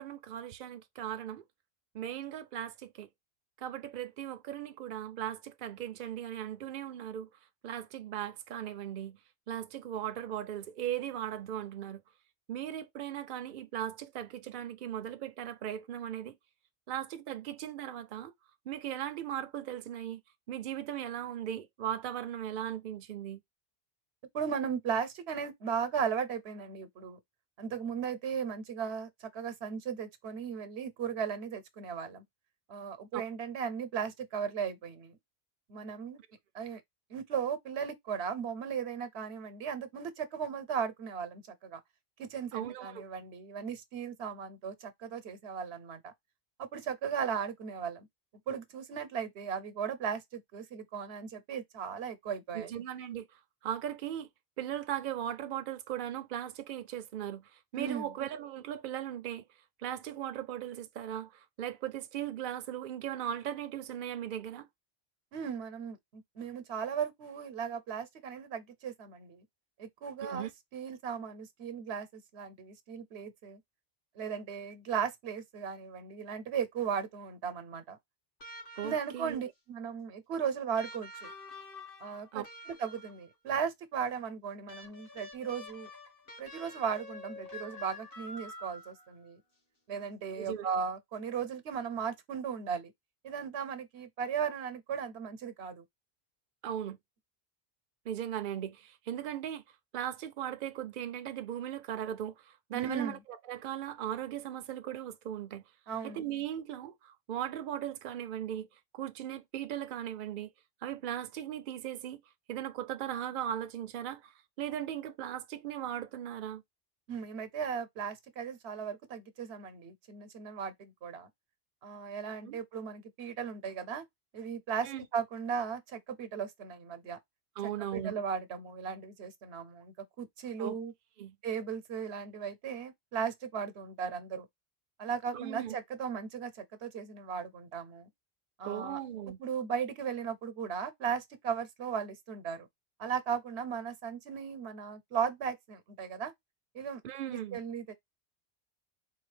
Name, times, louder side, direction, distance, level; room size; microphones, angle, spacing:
voice 1, 0.0-1.4 1.9-3.1 3.6-7.3 7.6-9.2 9.5-12.0 12.5-16.4 16.9-18.3 18.7-20.2 20.5-23.4 33.1-33.2 42.5-43.0 52.5-54.3 54.6-59.4 59.8-64.7 70.2-70.5 78.8-79.4 82.3-82.4 90.4-90.7 96.6-97.0 98.1-105.6 106.0-108.7 108.9-110.5 110.8-112.2 112.5-116.6 122.5-122.6 124.8-125.0 127.6-128.2 130.6-130.8 131.2-131.4 135.3-135.7 138.6-139.4 147.0-147.6, right 10 dB, 60° right, 0.7 m, -38 dB
voice 2, 24.3-27.2 27.6-32.2 32.7-35.2 35.7-36.2 36.5-36.8 37.1-41.8 42.2-46.1 46.6-48.1 48.5-52.7 57.8-58.1 65.3-69.4 69.8-73.6 74.2-78.0 78.8-81.3 82.0-85.9 86.4-89.4 89.9-92.9 93.2-95.8 102.7-103.2 105.9-106.2 117.1-121.3 121.8-124.1 124.3-127.2 127.6-130.9 131.4-134.5 135.0-136.5 136.8-138.1 138.6-139.0 139.4-142.7 143.0-146.3 146.7-147.0 147.3-147.9, right 7 dB, 90° right, 1.0 m, -36 dB
sound 1, 78.4-79.3 80.8-83.3 84.7-89.1 90.5-90.6, left 2 dB, 60° left, 1.6 m, -47 dB
4.0 x 2.4 x 3.1 m
omnidirectional pair, 1.1 m